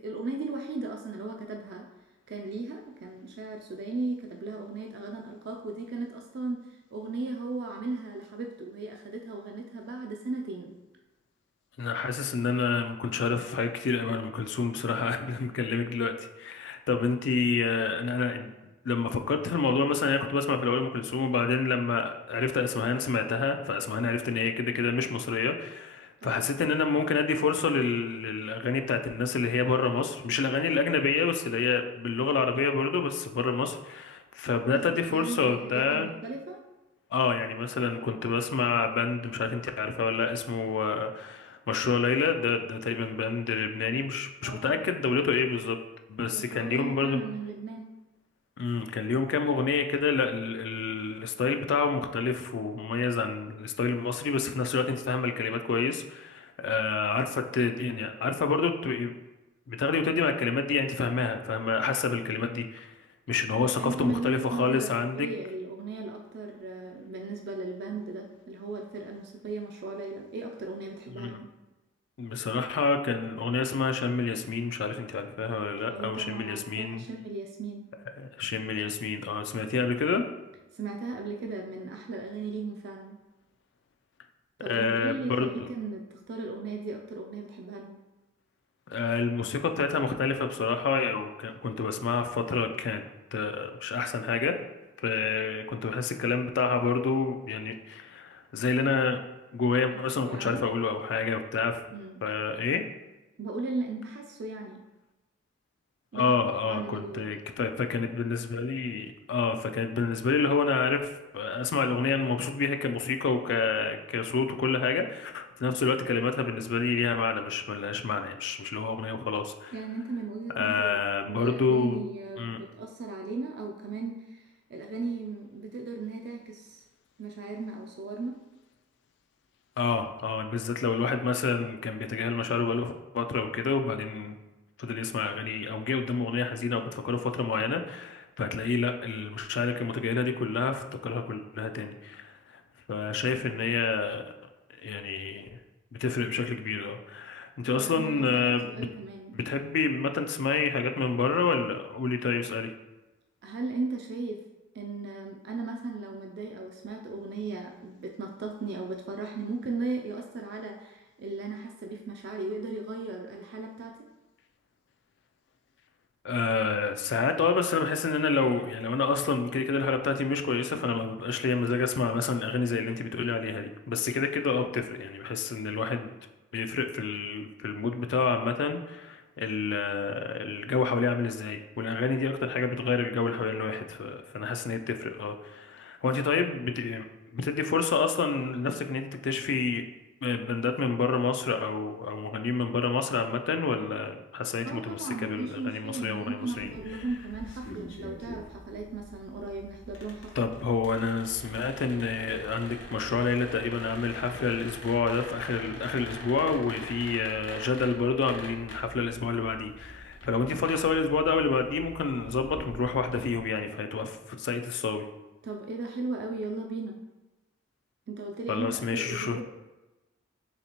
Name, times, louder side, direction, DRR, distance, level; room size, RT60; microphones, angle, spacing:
voice 1, 0.0-1.9 2.3-10.7 26.2-26.5 34.7-36.6 44.4-44.9 46.3-47.9 63.6-71.5 75.9-77.9 80.7-83.2 84.6-88.0 100.2-100.6 101.9-102.2 103.4-104.8 106.1-106.4 106.6-107.3 119.7-126.8 127.2-128.4 147.8-149.4 153.4-154.4 154.7-164.0 194.6-200.3 215.4-217.0 218.1-219.4, right 3 dB, 55° right, 3 dB, 0.3 m, -36 dB
voice 2, 11.8-18.5 18.8-36.1 37.1-45.8 46.1-47.2 48.6-59.1 59.7-62.9 63.3-65.3 71.2-71.4 72.2-77.0 78.2-80.3 84.7-85.7 88.9-93.0 93.3-94.6 95.0-99.2 99.5-101.8 102.2-102.8 106.1-119.7 120.6-122.0 122.4-122.6 129.8-134.3 134.8-142.3 142.9-144.2 144.8-145.5 145.9-148.9 149.3-152.7 166.2-176.1 176.5-187.0 187.3-189.8 190.2-196.7 200.4-215.0 218.5-219.4, left 5 dB, 60° left, 8 dB, 0.3 m, -28 dB
sound 1, 196.5-213.4, left 1 dB, 90° left, 0.9 m, -44 dB
4.0 x 3.2 x 2.9 m, 1.0 s
head